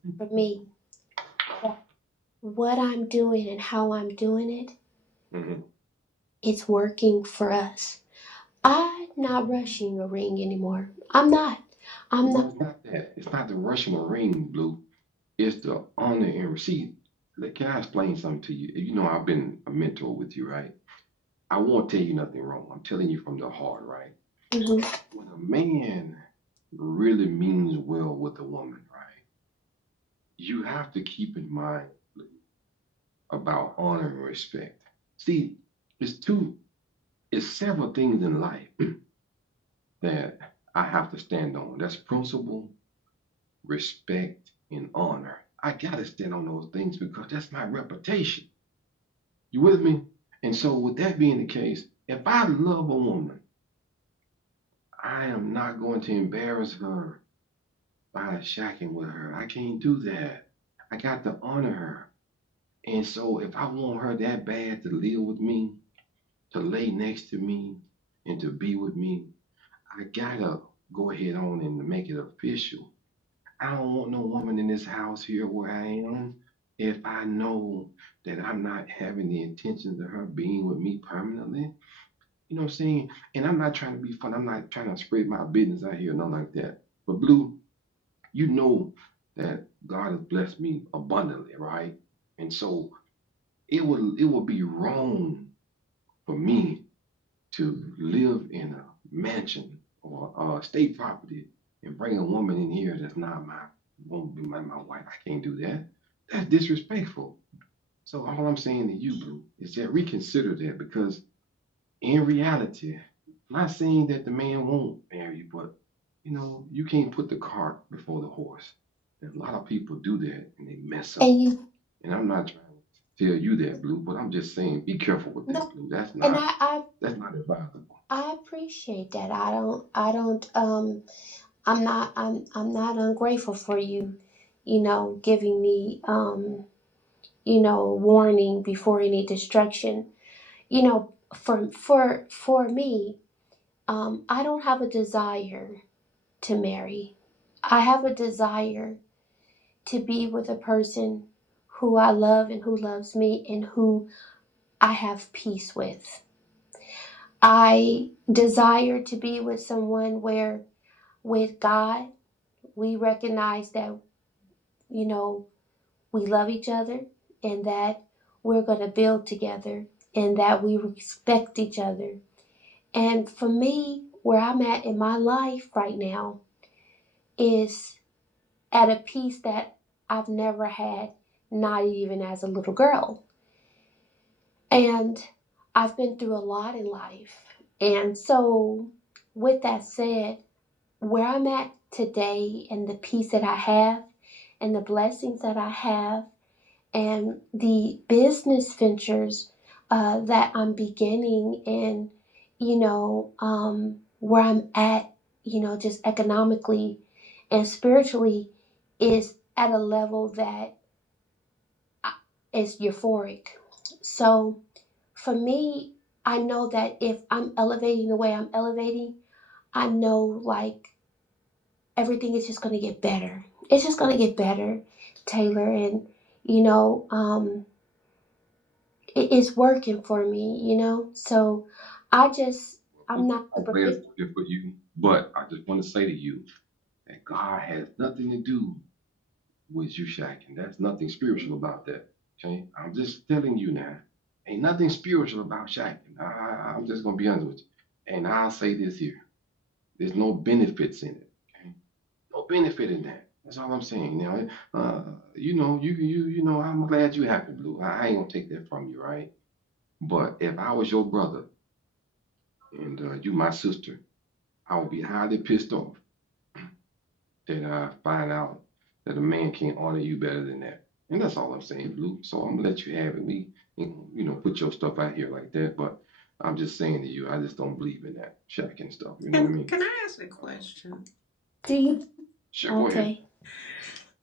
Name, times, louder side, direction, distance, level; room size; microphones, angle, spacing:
voice 1, 1.2-1.7 5.3-5.6 12.2-14.8 15.4-16.9 17.4-21.0 21.5-24.1 25.1-26.3 26.7-29.1 30.4-31.9 32.2-32.3 33.3-34.7 35.2-35.5 36.0-36.5 37.3-38.9 40.0-40.4 40.7-42.7 43.7-44.3 44.7-48.4 49.5-50.0 50.4-51.8 52.1-53.4 55.0-57.2 58.1-60.4 60.9-62.0 62.8-65.8 66.5-67.8 68.3-69.3 69.9-70.6 70.9-72.9 73.6-76.3 76.8-82.0 82.5-86.7 87.1-87.6 88.3-89.1 89.4-91.9 92.4-92.9 93.7-95.5 96.3-96.8 97.5-98.8 99.1-99.8 100.0-101.4 101.8-103.7 104.0-105.8 106.3-107.3 108.1-111.2 112.0-113.0 113.5-115.7 116.3-118.7 119.2-121.3 122.0-122.7 123.2-126.4 127.0-127.7 233.1-233.2 233.5-233.9 234.2-236.4 237.1-238.8 239.7-242.0 242.4-244.0 244.5-247.5 248.1-249.2 250.0-251.2 251.5-251.7 252.3-259.2 260.0-261.4 262.7-264.0 264.7-265.9 266.5-266.7 267.5-268.5 269.1-270.7 271.1-273.4 273.8-275.9 276.4-279.7 280.4-280.6 282.5-283.0, right 3 dB, 80° right, 0.5 m, -28 dB
voice 2, 2.4-4.6 6.4-11.6 11.8-12.4 24.5-25.0 121.2-121.5 126.2-126.8 128.1-131.4 131.6-134.1 134.7-136.6 137.5-141.0 141.4-143.1 143.9-145.8 146.4-147.1 147.6-149.0 149.9-151.2 151.7-154.3 154.8-156.2 156.8-160.6 161.2-162.1 162.8-164.0 164.9-165.4 166.1-167.0 167.4-167.9 168.4-169.8 170.1-172.2 172.9-174.0 174.2-176.3 177.4-177.9 178.7-179.6 180.1-181.1 181.5-183.1 184.7-185.3 185.7-187.2 187.8-188.9 189.4-190.3 191.0-191.7 191.9-194.0 194.3-196.2 196.9-199.4 199.9-202.1 202.6-203.9 204.2-205.0 205.5-206.9 207.2-208.4 209.0-209.3 209.6-210.7 212.0-212.1 212.5-213.6 213.8-214.5 215.2-215.8 216.2-219.1 219.7-220.7 222.0-223.4 223.7-226.0 226.5-227.6 229.2-232.7 233.1-233.4 281.7-282.0 282.7-283.1, equal, 10° left, 0.4 m, -24 dB
voice 3, 279.3-281.0 283.5-284.0, left 2 dB, 70° left, 0.7 m, -29 dB
2.3 x 2.1 x 3.4 m
head